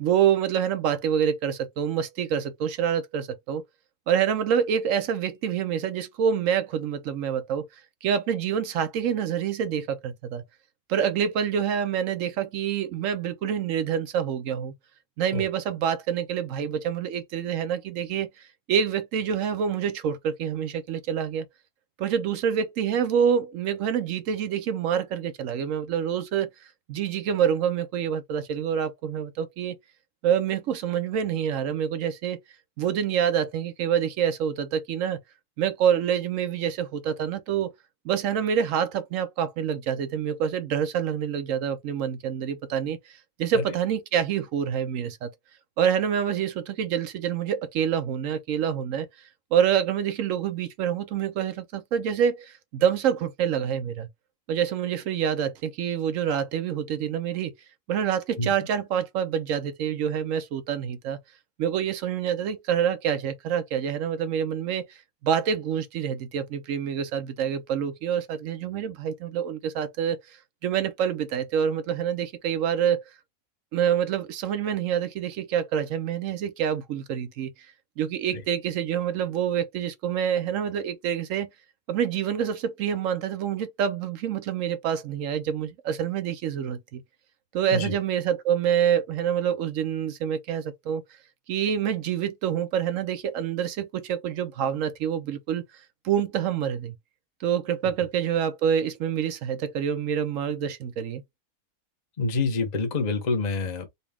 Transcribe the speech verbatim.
वो मतलब है ना बातें वगैरह कर सकता हूँ, मस्ती कर सकता हूँ, शरारत कर सकता हूँ और है ना मतलब एक ऐसा व्यक्ति भी है मेरे साथ जिसको मैं खुद मतलब मैं बताऊँ कि अपने जीवन साथी के नज़रिए से देखा करता था। पर अगले पल जो है मैंने देखा कि मैं बिल्कुल ही निर्धन सा हो गया हूँ। ना ही मेरे ओह! पास अब बात करने के लिए भाई बचा मतलब एक तरीके से है ना कि देखिए एक व्यक्ति जो है वो मुझे छोड़ कर के हमेशा के लिए चला गया। पर जो दूसरा व्यक्ति है वो मेरे को है ना जीते जी देखिए मार करके चला गया। मैं मतलब रोज़ जी-जी के मरूँगा मेरे को ये बात पता चली और आपको मैं बताऊँ कि अ, मेरे को समझ में नहीं आ रहा। मेरे को जैसे वो दिन याद आते हैं कि कई बार देखिए ऐसा होता था कि ना मैं कॉलेज में भी जैसे होता था ना तो बस है ना मेरे हाथ अपने आप काँपने लग जाते थे। मेरे को ऐसे डर सा लगने लग जाता अपने मन के अंदर ही पता नहीं जैसे अरे! पता नहीं क्या ही हो रहा है मेरे साथ। और है ना मैं बस ये सोचता कि जल्द से जल्द मुझे अकेला होना है, अकेला होना है और अगर मैं देखिए लोगों के बीच में रहूँगा तो मेरे को ऐसा लगता था जैसे दम सा घुटने लगा है मेरा। और जैसे मुझे फिर याद आती है कि वो जो रातें भी होती थी ना मेरी, मतलब रात के हुँ, चार चार पाँच पाँच बज जाते थे जो है मैं सोता नहीं था। मेरे को ये समझ में नहीं आता था कि करा क्या जाए करा क्या जाए? है ना? मतलब मेरे मन में बातें गूँजती रहती थी अपनी प्रेमी के साथ बिताए गए पलों की और साथ के जो मेरे भाई थे मतलब उनके साथ जो मैंने पल बिताए थे और मतलब है ना देखिए कई बार मैं मतलब समझ में नहीं आता कि देखिए क्या करा जाए? मैंने ऐसी क्या भूल करी थी, जो कि एक अरे! तरीके से जो है मतलब वो व्यक्ति जिसको मैं है ना मतलब एक तरीके से अपने जीवन का सबसे प्रिय मानता था, वो मुझे तब भी मतलब मेरे पास नहीं आया जब मुझे असल में देखिए ज़रूरत थी। तो ऐसा जी। जब मेरे साथ हुआ मैं है ना मतलब उस दिन से मैं कह सकता हूँ कि मैं जीवित तो हूँ पर है ना देखिए अंदर से कुछ या कुछ जो भावना थी वो बिल्कुल पूर्णतः मर गई। तो कृपया हुँ। करके जो है आप इसमें मेरी सहायता करिए और मेरा मार्गदर्शन करिए। जी, जी। बिल्कुल, बिल्कुल, मैं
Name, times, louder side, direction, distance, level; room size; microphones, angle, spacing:
voice 1, 0.0-3.6 4.1-7.7 8.0-10.4 10.9-14.7 15.2-18.3 18.7-21.5 22.0-26.5 26.9-29.8 30.2-32.4 32.8-35.2 35.6-37.7 38.0-45.3 45.8-49.1 49.5-54.1 54.5-57.5 57.9-61.2 61.6-64.9 65.2-70.4 70.6-73.0 73.7-77.5 78.0-81.5 81.9-87.0 87.5-91.0 91.5-95.6 96.0-96.9 97.4-101.2, right 8 dB, 70° right, 0.9 m, -26 dB
voice 2, 102.2-103.9, left 3 dB, 35° left, 0.8 m, -27 dB
4.0 x 2.3 x 3.4 m
omnidirectional pair, 1.6 m